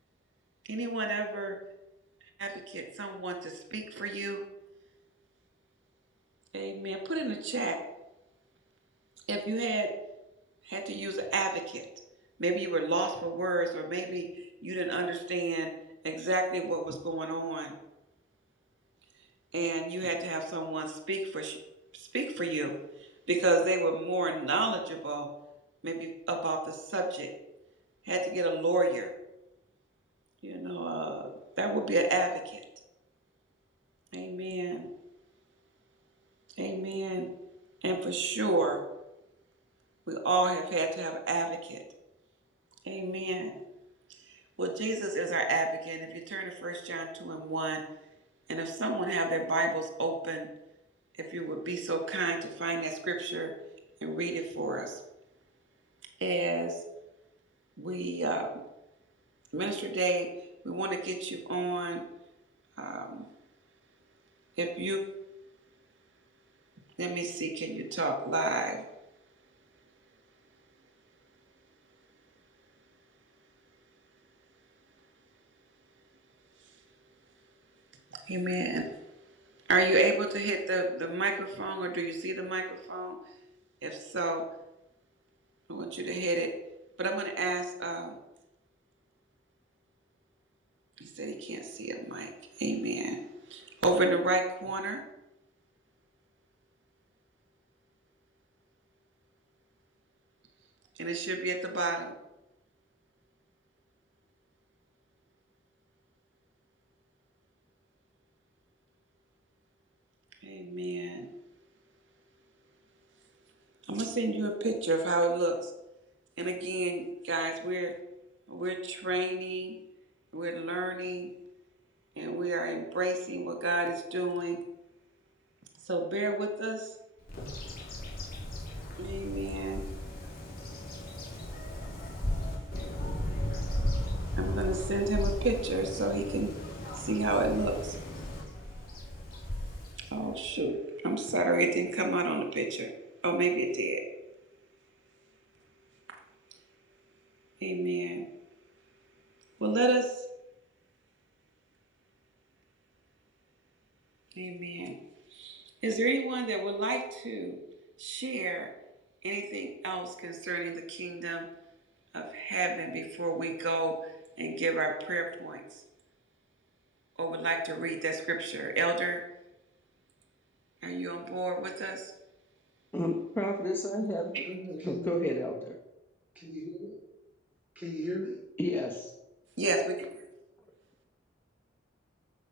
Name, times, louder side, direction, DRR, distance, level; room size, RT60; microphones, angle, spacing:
voice 1, 0.7-1.6 2.4-4.4 6.5-7.8 9.3-9.9 10.6-11.8 12.4-15.7 16.0-17.7 19.5-21.6 21.9-22.7 23.3-25.3 25.8-27.3 28.0-29.1 30.4-31.3 31.6-32.6 34.1-34.9 36.6-37.3 37.8-38.8 40.1-41.8 42.8-43.5 44.6-47.8 48.5-50.5 51.2-53.5 54.0-55.0 56.2-56.8 57.8-58.5 59.5-60.3 60.6-62.0 62.8-63.3 64.6-65.0 67.0-68.8 78.1-78.9 79.7-83.2 83.8-84.4 85.7-86.5 87.0-88.2 91.0-92.3 92.6-93.2 93.5-95.0 101.0-102.1 110.4-111.3 113.9-115.7 116.4-117.9 118.5-119.8 120.3-121.3 122.2-124.6 125.9-126.9 129.0-129.8 134.4-136.5 137.0-138.0 140.1-140.8 141.0-142.9 143.2-144.0 147.6-148.3 149.6-150.2 154.4-154.9 155.3-157.6 158.0-158.7 159.2-161.5 162.1-164.1 164.4-165.8 167.2-169.2 170.8-172.1 174.3-174.5 179.6-180.3, right 2 dB, 75° right, 4 dB, 1.8 m, -31 dB
Bird vocalization bird call bird song, 127.3-140.5, left 1 dB, 50° left, 2.9 m, -36 dB
voice 2, 172.9-174.4 174.8-175.8 178.6-179.1, left 1 dB, 10° left, 2 dB, 1.1 m, -31 dB
voice 3, 174.4-175.2 176.3-177.0 177.8-178.4, equal, 10° right, -3 dB, 4.0 m, -37 dB
14.5 x 6.3 x 5.7 m, 0.95 s
head